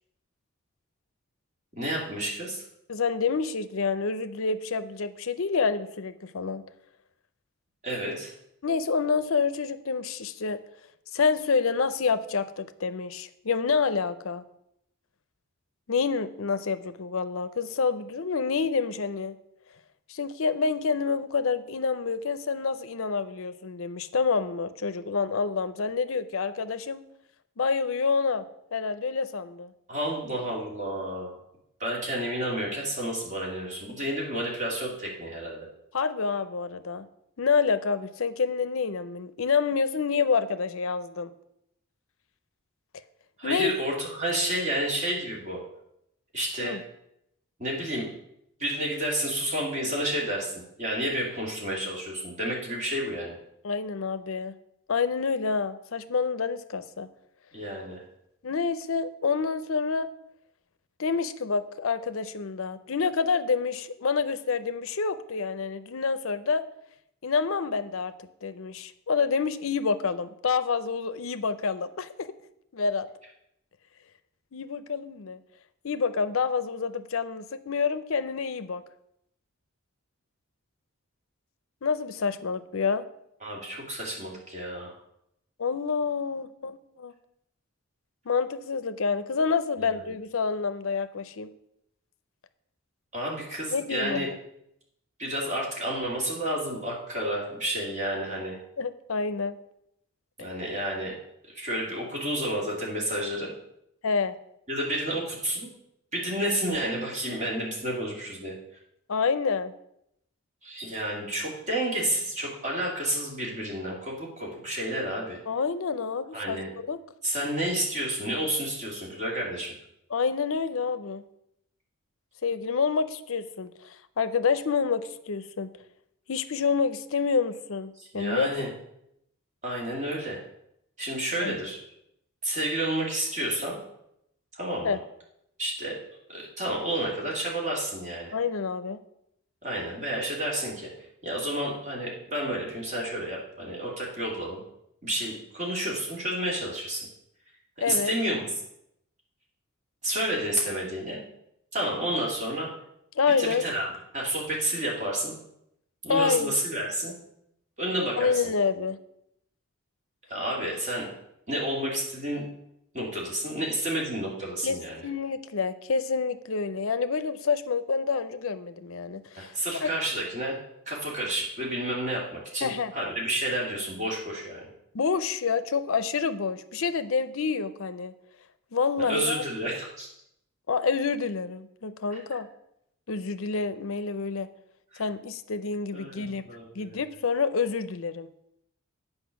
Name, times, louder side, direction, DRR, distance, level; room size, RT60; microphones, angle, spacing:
voice 1, 1.8-2.6 7.8-8.3 29.9-31.4 31.8-35.7 43.4-45.6 46.3-46.8 47.6-48.1 48.6-50.5 50.8-53.4 57.5-58.0 83.4-84.9 89.8-90.1 93.1-94.3 95.2-98.6 100.4-101.1 101.5-103.5 104.7-105.7 106.1-108.6 110.6-115.4 116.3-116.7 117.2-119.7 128.0-128.7 129.6-130.4 131.0-131.8 132.4-133.8 134.5-135.0 135.6-136.0 136.3-138.3 139.6-140.9 141.2-144.6 145.0-147.1 147.9-148.5 150.0-151.2 151.7-152.7 153.4-153.9 154.1-155.3 156.0-157.1 157.8-158.4 160.3-161.1 161.5-162.4 162.9-165.1 169.3-170.6 170.9-174.6 179.1-180.1 182.1-182.2 184.9-185.0 185.9-187.0, right 1 dB, 35° right, -2 dB, 2.5 m, -30 dB
voice 2, 2.9-6.6 8.6-10.6 11.1-14.4 15.9-19.4 20.1-27.0 27.6-28.4 28.7-29.7 35.9-37.1 37.4-41.3 43.4-43.7 46.6-46.8 53.6-54.5 54.9-57.1 58.4-60.1 61.0-66.6 67.2-68.1 68.4-72.3 72.7-73.1 74.5-75.4 75.8-78.8 81.8-83.1 85.6-87.1 88.3-91.5 93.7-94.4 98.8-99.5 104.0-104.3 109.1-109.7 115.5-117.0 120.1-121.2 122.4-125.7 126.3-128.5 131.4-131.6 134.8-135.0 138.3-139.0 147.8-148.1 153.1-153.7 156.1-156.5 158.2-159.0 164.6-169.5 169.8-169.9 172.6-172.9 174.9-178.1 178.7-179.4 180.7-182.5 183.1-184.5 185.0-186.4 186.7-188.3, left 5 dB, 70° left, 13 dB, 0.6 m, -28 dB
8.2 x 5.4 x 7.0 m, 0.78 s
head